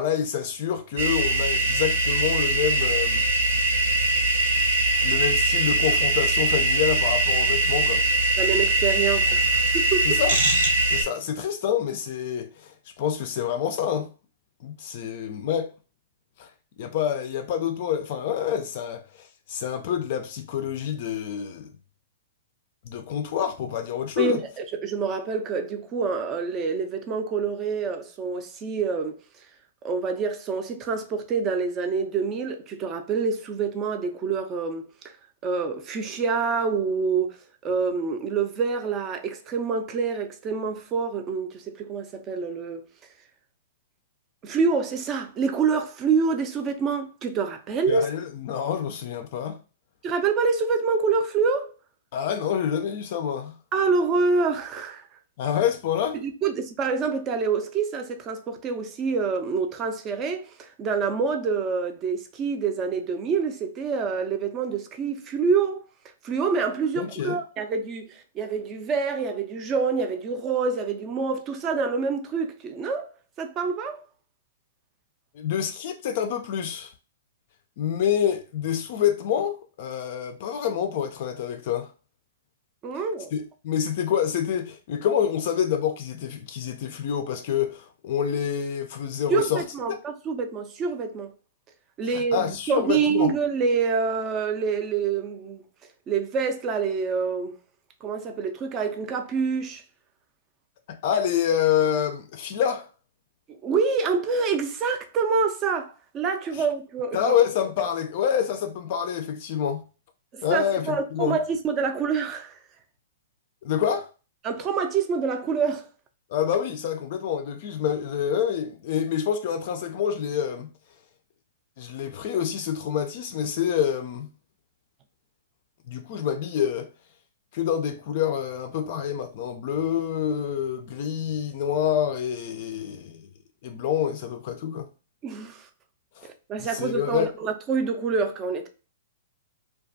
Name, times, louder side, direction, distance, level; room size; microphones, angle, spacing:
voice 1, 0.0-3.2 5.0-8.0 10.0-10.4 10.9-14.1 14.6-15.7 16.4-16.5 16.8-21.7 22.9-24.4 47.9-49.6 52.1-53.5 55.4-56.2 67.0-67.4 75.3-76.9 77.8-81.9 83.3-89.6 92.1-93.3 100.9-102.9 106.5-106.7 107.1-109.8 110.4-111.4 113.6-114.1 116.3-120.7 121.8-124.3 125.9-126.9 127.5-133.3 133.6-134.9 136.2-136.3 136.6-137.3, left 9 dB, 55° left, 0.3 m, -27 dB
sound 1, 1.0-11.0, right 1 dB, 70° right, 1.1 m, -22 dB
voice 2, 8.4-10.2 24.2-29.2 29.8-34.9 35.4-37.4 37.6-42.8 44.4-48.1 50.0-51.7 53.7-55.1 56.1-65.8 66.2-73.1 73.4-74.0 82.8-83.3 89.3-91.3 92.0-95.6 96.1-97.6 98.0-99.8 103.6-107.4 110.3-112.6 114.4-115.9 135.2-135.7 136.2-138.7, right 5 dB, 30° right, 0.4 m, -26 dB
2.3 x 2.2 x 2.5 m
hypercardioid pair, 125°, 0 cm